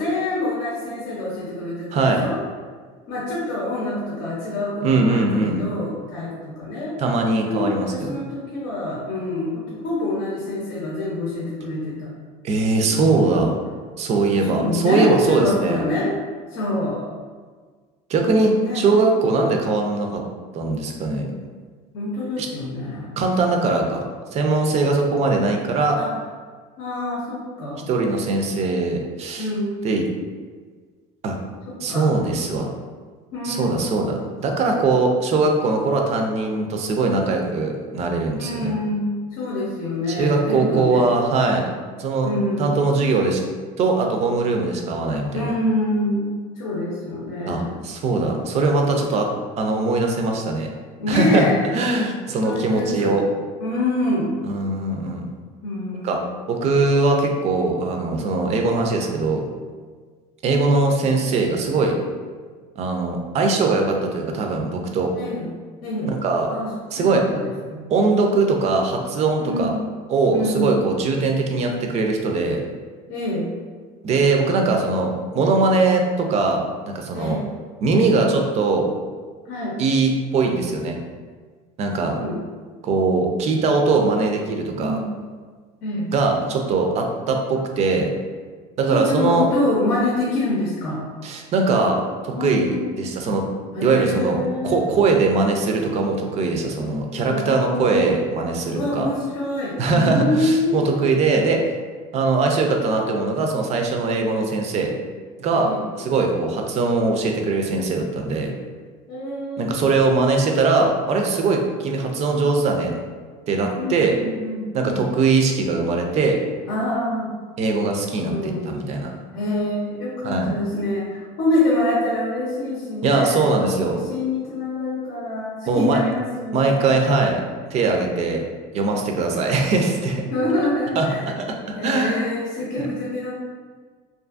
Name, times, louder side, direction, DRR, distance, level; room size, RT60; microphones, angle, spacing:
voice 1, 0.0-2.4 3.1-6.9 7.4-12.1 12.9-13.2 14.4-16.1 16.5-17.1 18.6-18.8 21.9-23.1 26.0-26.1 26.8-27.9 29.4-29.9 31.7-32.1 33.3-34.2 38.3-41.1 42.2-42.7 45.3-47.7 51.0-51.6 52.4-53.1 53.6-54.3 55.6-56.4 65.1-65.5 65.8-66.1 66.5-66.7 67.0-67.8 69.4-69.8 70.3-70.7 73.1-73.5 77.1-77.5 79.5-79.8 82.2-82.4 84.7-85.1 85.8-86.1 88.9-91.1 92.3-93.1 93.7-95.0 97.3-98.2 98.7-101.0 104.2-104.5 105.6-105.8 109.1-109.9 113.8-115.0 116.7-117.3 118.2-118.9 119.3-123.5 123.9-127.0 130.3-131.3 131.7-133.3, left 1 dB, 65° left, -5 dB, 0.6 m, -26 dB
voice 2, 1.9-2.2 4.8-5.6 7.0-8.1 12.4-13.5 14.0-15.8 18.1-20.2 20.5-21.3 22.4-22.5 23.2-24.0 24.3-26.0 27.9-29.5 29.8-30.0 31.2-31.4 31.8-32.7 33.4-38.7 40.2-41.7 42.0-42.3 42.6-43.4 43.8-45.5 47.5-49.3 49.6-50.7 51.1-51.4 51.7-53.2 54.4-55.3 56.0-56.2 56.5-59.4 60.4-61.9 62.8-65.1 66.1-66.5 66.9-67.2 67.9-69.7 70.1-72.6 74.0-77.4 77.8-78.9 79.8-81.0 81.8-82.2 82.8-85.0 86.1-88.1 88.8-89.5 91.2-92.0 92.2-93.5 93.8-99.1 99.8-101.6 102.1-104.9 105.4-105.7 106.0-108.5 109.6-112.9 113.5-114.1 114.7-116.4 117.6-119.1 120.2-120.5 123.0-124.0 125.7-126.0 126.5-127.4 127.7-128.4 128.7-130.2 131.0-131.1 131.3-132.3 132.8-132.9, right 3 dB, 40° right, 2 dB, 0.4 m, -21 dB
2.5 x 2.5 x 2.3 m, 1.5 s
cardioid pair, 130°, 17 cm